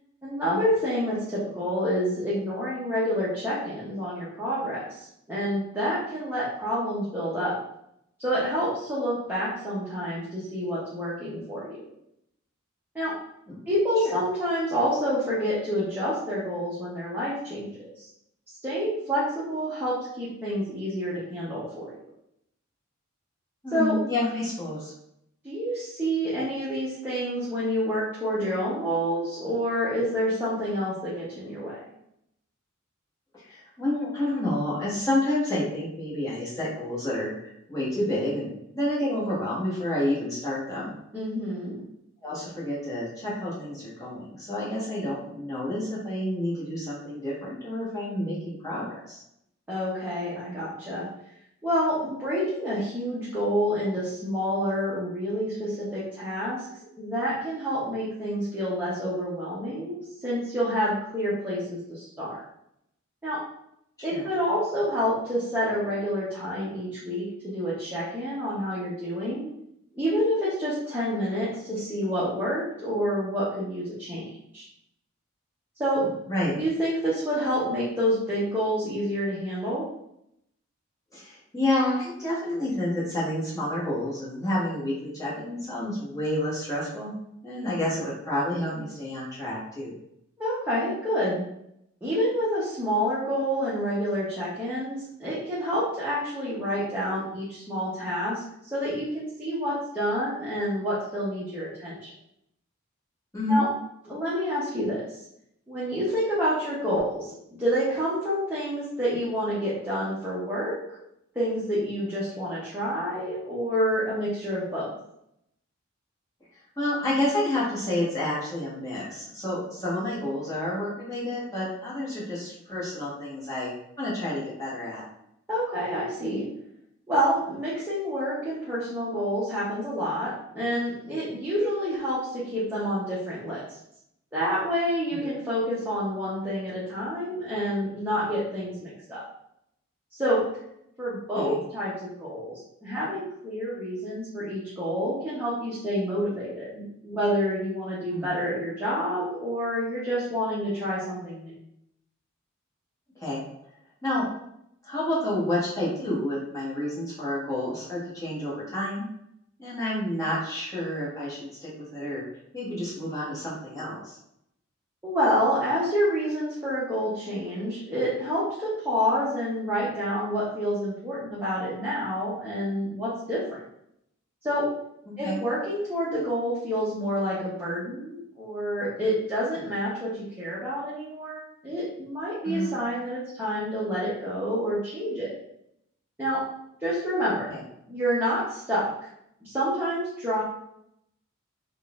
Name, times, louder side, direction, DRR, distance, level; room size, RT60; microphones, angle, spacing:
voice 1, 0.2-7.6 8.2-11.8 12.9-13.1 13.7-18.1 18.5-22.0 23.7-24.0 25.4-31.8 41.1-41.7 49.7-51.1 51.6-56.7 57.0-62.4 63.2-63.4 64.0-69.5 69.9-74.6 75.8-76.1 76.6-79.8 90.4-91.4 92.0-102.1 103.5-103.7 104.0-105.2 105.7-110.7 111.3-114.9 125.5-126.5 127.1-133.8 134.3-139.2 140.1-140.4 141.0-151.5 165.0-173.6 174.4-174.6 175.2-185.3 186.2-186.4 186.8-187.5 187.9-188.9 189.4-190.4, equal, 10° right, -10 dB, 0.7 m, -28 dB
voice 2, 23.6-24.9 33.4-37.3 37.7-40.9 42.2-49.2 64.1-64.2 76.3-76.6 81.1-87.1 87.4-89.9 103.3-103.6 116.8-123.7 124.0-125.0 141.3-141.6 148.1-148.3 153.2-153.4 154.0-154.3 154.8-159.0 159.6-162.2 162.5-164.2 175.1-175.4 182.4-182.7 187.5-187.6, left 1 dB, 15° left, -8 dB, 1.1 m, -29 dB
3.7 x 2.4 x 2.4 m, 0.77 s
head